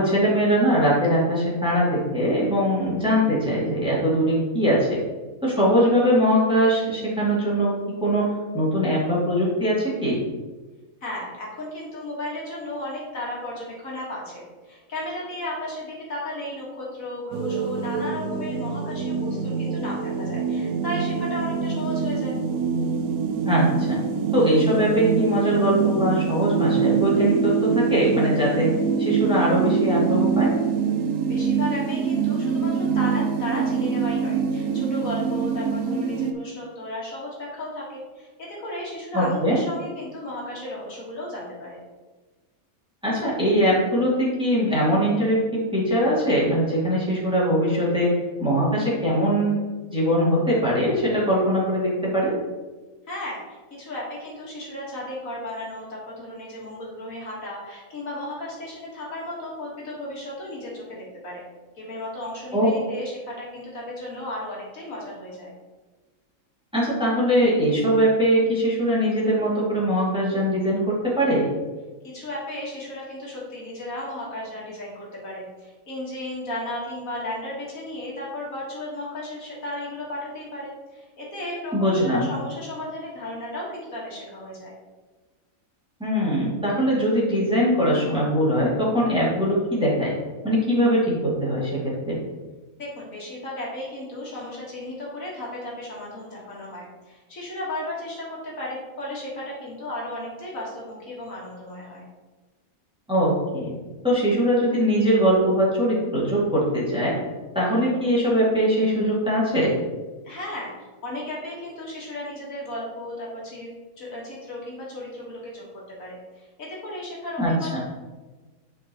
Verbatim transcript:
ছেলেমেয়েরা না রাতের আকাশে তারা দেখে এবং জানতে চায় যে এত দূরে কি আছে। তো সহজভাবে মহাকাশ শেখানোর জন্য কি কোনো নতুন অ্যাপ বা প্রযুক্তি আছে কি? হ্যাঁ, এখন কিন্তু মোবাইলের জন্য অনেক তারা পর্যবেক্ষণ অ্যাপ আছে। ক্যামেরা দিয়ে আকাশের দিকে তাকালেই নক্ষত্র, গ্রহ সহ নানা রকমের মহাকাশীয় বস্তুর কিন্তু নাম দেখা যায়। তাই শেখাটা অনেকটা সহজ হয়ে যায়। আচ্ছা। তো এইসব অ্যাপে কি মজার গল্প বা সহজ ভাষায় বৈজ্ঞানিক তথ্য থাকে? মানে যাতে শিশুরা আরো বেশি আগ্রহ পায়? বেশিরভাগ অ্যাপেই কিন্তু শুধুমাত্র তারা তারা চিনে নেওয়াই নয়, ছোট গল্প, তারপর ধরুন এই যে প্রশ্ন উত্তর আর সহজ ব্যাখ্যাও থাকে। এতে করে শিশুরা ওকে। আনন্দের সঙ্গে কিন্তু মহাকাশের রহস্যগুলোও জানতে পারে। আচ্ছা, এই অ্যাপগুলোতে কি এমন ইন্টারেক্টিভ ফিচার আছে মানে যেখানে শিশুরা ভবিষ্যতে মহাকাশে কেমন জীবন হতে পারে সেটা কল্পনা করে দেখতে পারে? হ্যাঁ, কিছু অ্যাপে কিন্তু শিশুরা চাঁদে ঘর বানানো, তারপর ধরুন এই যে মঙ্গল গ্রহে হাঁটা কিংবা মহাকাশ স্টেশনে থাকার মতো কল্পিত ভবিষ্যতও নিজের চোখে দেখতে পারে। গেমের মতো অংশ ও নিতে নিতে শেখাটা কিন্তু তাদের জন্য আরো অনেকটাই মজার হয়ে যায়। আচ্ছা, তাহলে এইসব অ্যাপে কি শিশুরা নিজেদের মতো করে মহাকাশযান ডিজাইন করতে পারে? কিছু অ্যাপে শিশুরা কিন্তু সত্যি নিজেরা মহাকাশযান ডিজাইন করতে পারে। ইঞ্জিন, ডানা কিংবা ল্যান্ডার বেছে নিয়ে তারপর ভার্চুয়াল মহাকাশে সে- তারা এগুলো পাঠাতেই পারে। এতে প্রকৌশল আর বুঝলাম। সমস্যা সমাধানের ধারণাটাও কিন্তু তাদের শেখা হয়ে যায়। হুম, তাহলে যদি ডিজাইন করার সময় ভুল হয় তখন অ্যাপগুলো কি দেখায়? মানে কিভাবে ঠিক করতে হয় সেক্ষেত্রে? দেখুন, বেশিরভাগ অ্যাপেই কিন্তু সমস্যা চিহ্নিত করে ধাপে ধাপে সমাধান দেখানো হয়। শিশুরা বারবার চেষ্টা করতে পারে, ফলে শেখাটা কিন্তু আরো অনেকটাই বাস্তবমুখী এবং আনন্দময় হয়। ওকে। তো শিশুরা যদি নিজের গল্প বা চরিত্র যোগ করতে চায়, তাহলে কি এসব অ্যাপে সেই সুযোগটা আছে? হ্যাঁ, অনেক অ্যাপেই কিন্তু শিশুরা নিজেদের গল্প, তারপর চি- চ- চিত্র কিংবা চরিত্রগুলোকে যোগ করতে পারে। এতে করে শেখার অভিজ্ঞতা আচ্ছা।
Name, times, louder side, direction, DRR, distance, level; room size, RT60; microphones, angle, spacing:
voice 1, 0.0-5.0 5.4-7.8 8.0-10.2 23.4-24.0 24.3-28.7 29.0-30.5 39.1-39.6 43.0-49.6 49.9-52.3 62.5-62.7 66.7-71.5 81.7-82.3 86.0-90.1 90.4-92.2 103.1-103.7 104.0-107.2 107.5-109.8 117.4-117.8, equal, 5° right, -7 dB, 2.1 m, -21 dB
voice 2, 11.0-22.4 31.3-41.8 53.1-61.4 61.8-65.5 72.0-84.7 92.8-102.0 110.2-113.7 114.0-117.8, left 1 dB, 70° left, -5 dB, 2.1 m, -34 dB
sound 1, 17.3-36.3, right 6 dB, 85° right, 1.1 m, -24 dB
10.0 x 4.6 x 3.0 m, 1.3 s
omnidirectional pair, 1.5 m